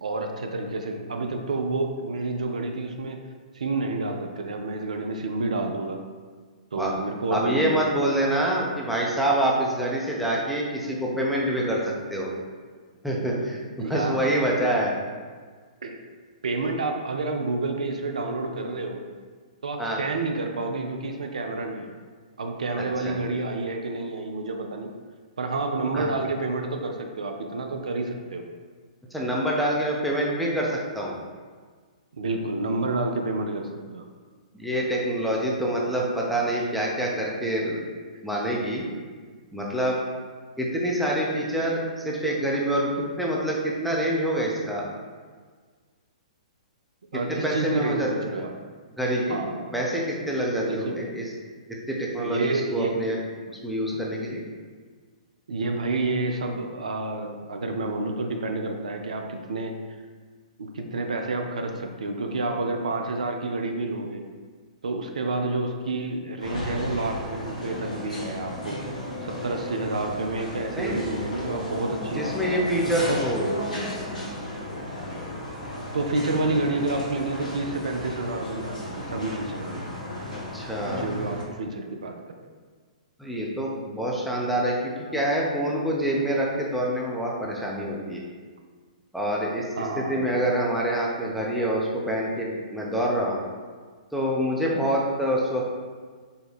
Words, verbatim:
और अच्छे तरीके से, अभी तक तो वो मेरी जो घड़ी थी उसमें सिम नहीं डाल सकते थे, अब मैं इस घड़ी में सिम भी डाल दूंगा, तो मेरे को वाह, अब ये मत बोल देना कि भाई साहब आप इस घड़ी से जाके किसी को पेमेंट भी कर सकते हो। बस यार वही बचा है। पेमेंट आप अगर आप गूगल पे इस पे डाउनलोड कर रहे हो तो आप हाँ। स्कैन नहीं कर पाओगे क्योंकि इसमें कैमरा नहीं है। अब कैमरे वाली अच्छा। घड़ी आई है कि नहीं आई मुझे पता नहीं, पर हाँ आप नंबर डाल हाँ। के पेमेंट तो कर सकते हो, आप इतना तो कर ही सकते हो। अच्छा, नंबर डाल के मैं पेमेंट भी कर सकता हूँ? बिल्कुल नंबर डाल के पेमेंट कर सकते हो। ये टेक्नोलॉजी तो मतलब पता नहीं क्या क्या करके मानेगी। मतलब इतनी सारी फीचर सिर्फ एक घड़ी में, और कितने मतलब कितना रेंज होगा इसका? आप कितने किस पैसे चीज़ में का हो रेंज पूछ रहे हो आप? जाते घड़ी की? पैसे कितने लग जाते जैसे होंगे इस इतनी ये टेक्नोलॉजीज को ये अपने उसमें यूज करने के लिए? ये भाई ये सब आ, अगर मैं बोलूँ तो डिपेंड करता है कि आप कितने कितने पैसे आप खर्च सकते हो, क्योंकि आप अगर पाँच हज़ार की घड़ी भी लोगे तो उसके बाद जो उसकी रेंज है वो लाखों रुपए तक भी है, आपको सत्तर अस्सी हज़ार रुपये में एक ऐसी घड़ी नहीं, मिलेगी जो आप बहुत अच्छी जिसमें ये फीचर हो। तो फीचर वाली घड़ी का आप लेंगे तो तीस से पैंतीस हज़ार रुपये का भी फीचर है, अच्छा। जो भी आपको फीचर की बात करें। तो ये तो बहुत शानदार है, क्योंकि क्या है, फोन को जेब में रख के दौड़ने में बहुत परेशानी होती है, और इस स्थिति में हाँ अगर हमारे हाथ में घड़ी है और उसको पहन के मैं दौड़ रहा हूँ तो मुझे बहुत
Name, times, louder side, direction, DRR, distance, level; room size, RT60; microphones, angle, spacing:
voice 1, 0.0-3.2 3.5-6.0 6.7-8.2 13.8-14.2 15.8-16.0 16.4-19.0 19.6-21.9 22.4-24.9 25.4-28.5 32.1-34.1 47.1-48.5 49.3-50.1 50.6-51.0 52.2-53.0 53.4-53.5 55.5-59.8 60.6-64.2 64.8-68.8 69.2-72.2 73.1-73.2 75.9-79.8 80.9-82.1 89.8-90.3, right 2 dB, 75° right, 4 dB, 0.4 m, -29 dB
voice 2, 7.3-12.3 13.0-14.9 19.8-20.0 23.0-23.1 25.9-26.1 29.1-31.2 34.5-37.8 38.2-38.8 39.5-40.0 40.6-44.9 47.3-48.1 49.0-49.4 49.7-51.3 51.9-53.2 53.5-54.4 70.8-71.1 72.0-73.5 80.5-81.1 83.2-88.2 89.1-93.4 94.1-95.6, right 1 dB, ahead, -4 dB, 0.6 m, -26 dB
sound 1, 66.4-81.4, left 1 dB, 80° left, 1.0 m, -34 dB
4.3 x 2.2 x 3.3 m, 1.5 s
figure-of-eight pair, 115°, 4 cm